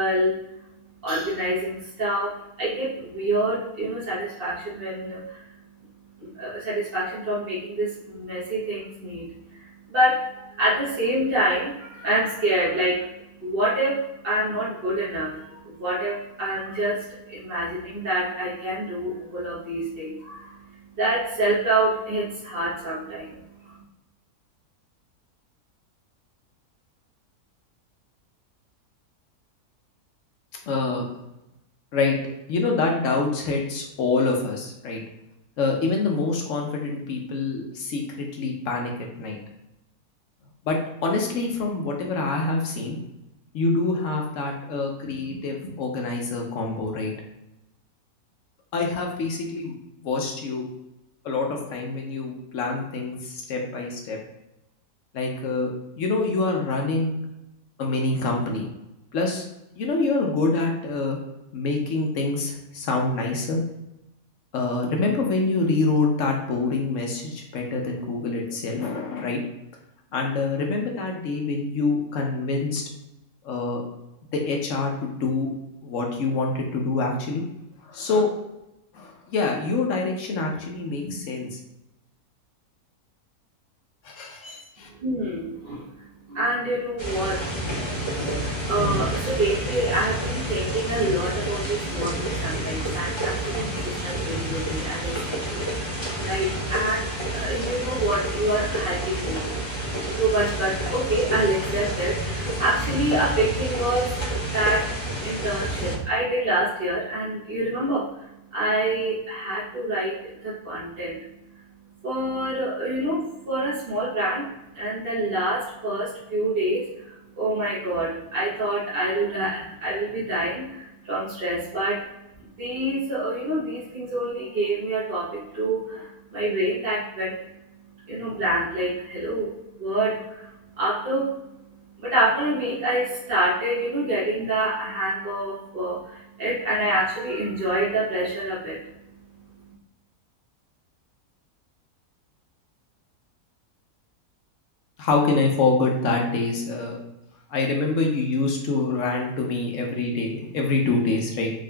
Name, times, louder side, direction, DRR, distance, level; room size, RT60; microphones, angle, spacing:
voice 1, 0.0-23.8 84.9-139.7, right 1 dB, 40° right, -9 dB, 1.1 m, -27 dB
voice 2, 30.7-31.0 31.9-32.2 32.5-35.0 35.6-38.9 39.2-39.4 40.6-43.0 43.5-47.1 48.7-50.6 51.2-54.2 55.1-55.7 56.0-57.2 57.8-58.6 59.1-59.4 59.8-61.2 61.5-63.6 64.5-69.4 70.1-72.8 73.4-73.8 74.3-75.5 75.8-77.4 77.9-78.3 78.9-81.6 84.0-84.9 145.0-147.0 147.5-151.5, left 3 dB, 65° left, 1 dB, 0.9 m, -25 dB
sound 1, 87.0-106.0, right 1 dB, 30° left, 0.5 m, -29 dB
3.7 x 2.6 x 3.3 m, 0.92 s
omnidirectional pair, 1.6 m